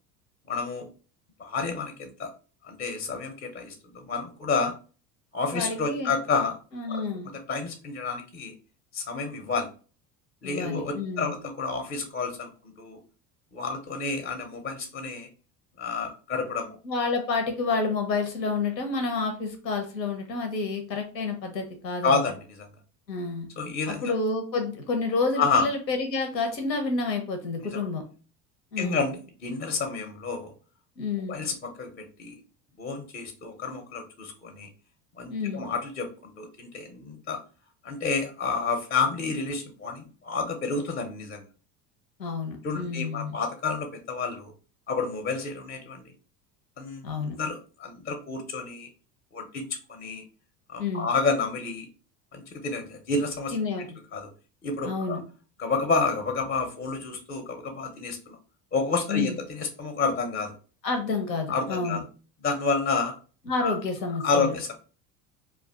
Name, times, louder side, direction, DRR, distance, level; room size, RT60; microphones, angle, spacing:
voice 1, 0.5-0.9 1.4-2.3 2.6-4.7 5.3-6.6 6.9-7.0 7.3-8.5 8.9-9.7 10.4-13.0 13.5-15.3 15.8-16.8 22.0-22.7 23.6-24.1 25.4-25.6 27.6-27.8 28.8-30.5 31.3-32.4 32.8-34.7 35.2-37.4 37.8-41.4 42.6-44.5 44.9-46.1 46.8-48.9 49.3-50.2 50.7-51.9 52.3-53.5 54.1-54.3 54.6-55.2 55.6-58.4 58.7-60.6 61.5-62.0 62.4-63.1 63.6-63.8 64.2-64.7, left 4 dB, 20° left, 5 dB, 0.5 m, -30 dB
voice 2, 5.5-6.1 6.7-7.3 10.4-11.3 16.8-22.2 23.1-23.5 23.9-28.1 28.7-29.1 31.0-31.4 35.3-35.6 42.2-43.4 47.0-47.4 50.8-51.1 53.5-54.0 54.8-55.2 59.1-59.4 60.8-62.0 63.5-64.6, left 4 dB, 90° left, 5 dB, 0.7 m, -29 dB
2.5 x 2.3 x 3.3 m, 0.37 s
figure-of-eight pair, 70°, 48 cm